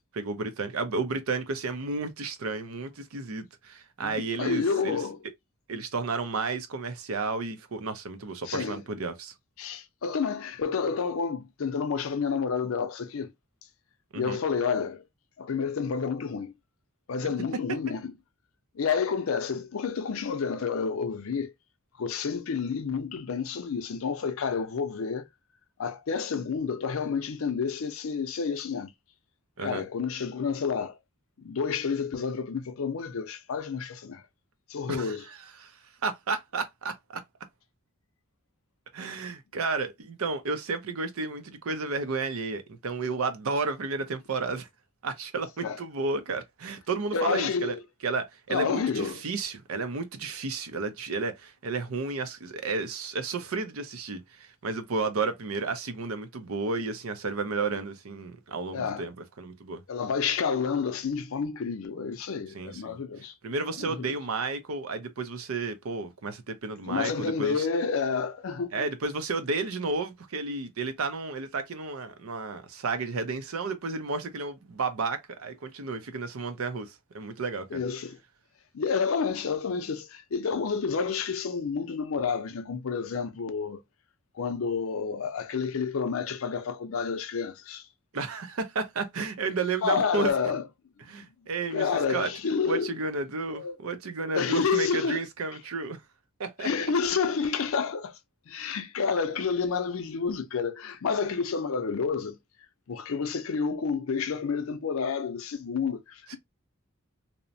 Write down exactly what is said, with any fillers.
Pegou o britânico. Ah, o britânico, assim, é muito estranho, muito esquisito. Aí Aí eles, eles, eu, eles tornaram mais comercial e ficou. Nossa, é muito bom, sou apaixonado sim, por The Office. eu também. Eu, ta- eu tava com- tentando mostrar pra minha namorada The Office aqui, e eu Uhum. falei, olha, a primeira temporada é muito ruim. Mas é muito ruim mesmo. E aí acontece, por que tu continua vendo? Eu, falei, eu, eu vi, porque eu sempre li muito bem sobre isso. Então eu falei, cara, eu vou ver até a segunda pra realmente entender se, se, se é isso mesmo. Cara, Aham. quando chegou, na, sei lá, dois, três episódios, eu pra mim falei, pelo amor de Deus, para de mostrar essa merda. Isso é horroroso. Cara, então, eu sempre gostei muito de coisa vergonha alheia. Então eu adoro a primeira temporada. Acho ela muito Cara, boa, cara. Todo mundo eu fala isso, que ela, achei. que ela, ela Não, é é muito horrível. difícil. Ela é muito difícil. Ela, é di- ela, é, ela é ruim, as- é, é sofrido de assistir. Mas, pô, eu adoro a primeira. A segunda é muito boa e, assim, a série vai melhorando, assim, ao longo do É, tempo. Vai ficando muito boa. ela vai escalando assim de forma incrível. É isso aí, Sim, é sim. maravilhoso. Primeiro você odeia o Maravilhoso. Michael, aí depois você, pô, começa a ter pena do Começa a Michael, depois você. entender. É, É, depois você odeia ele de novo, porque ele, ele tá num, ele tá aqui numa, numa saga de redenção, depois ele mostra que ele é um babaca, aí continua e fica nessa montanha-russa. É muito legal, cara. isso. E é exatamente, exatamente isso. E tem alguns episódios que são muito memoráveis, né? Como por exemplo, quando aquele que ele promete pagar a faculdade das crianças. Eu ainda lembro da música. Cara, Hey, mister cara, Scott, what aquilo. you gonna do? What you gonna do to make your dreams come true? Isso aí, cara. Cara, aquilo ali é maravilhoso, cara. Mas aquilo só é maravilhoso porque você criou o contexto da primeira temporada, da segunda.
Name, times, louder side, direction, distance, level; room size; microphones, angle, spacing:
voice 1, 0.1-5.0 5.7-9.3 14.1-14.4 29.6-29.8 34.9-35.8 36.0-37.2 38.9-44.7 45.0-59.8 62.5-63.0 63.4-67.7 68.7-77.8 88.1-90.3 91.1-92.3 92.7-96.0 96.4-96.7 106.3-106.4, right 4 dB, 90° right, 0.6 m, -32 dB
voice 2, 4.0-5.2 8.5-8.8 9.6-13.3 14.1-15.0 15.4-16.5 17.1-18.1 18.7-21.5 22.0-25.3 25.8-28.9 29.6-31.0 31.4-34.2 34.7-35.2 45.6-45.8 47.1-47.8 48.5-49.2 58.7-59.0 59.9-63.3 63.8-64.2 66.9-68.9 77.7-78.2 78.7-83.8 84.4-87.9 89.8-90.6 91.1-91.3 91.7-92.9 93.5-93.8 94.3-95.2 96.6-98.2 98.5-102.4 102.9-106.4, left 5 dB, 70° left, 0.5 m, -29 dB
2.8 x 2.1 x 2.5 m
head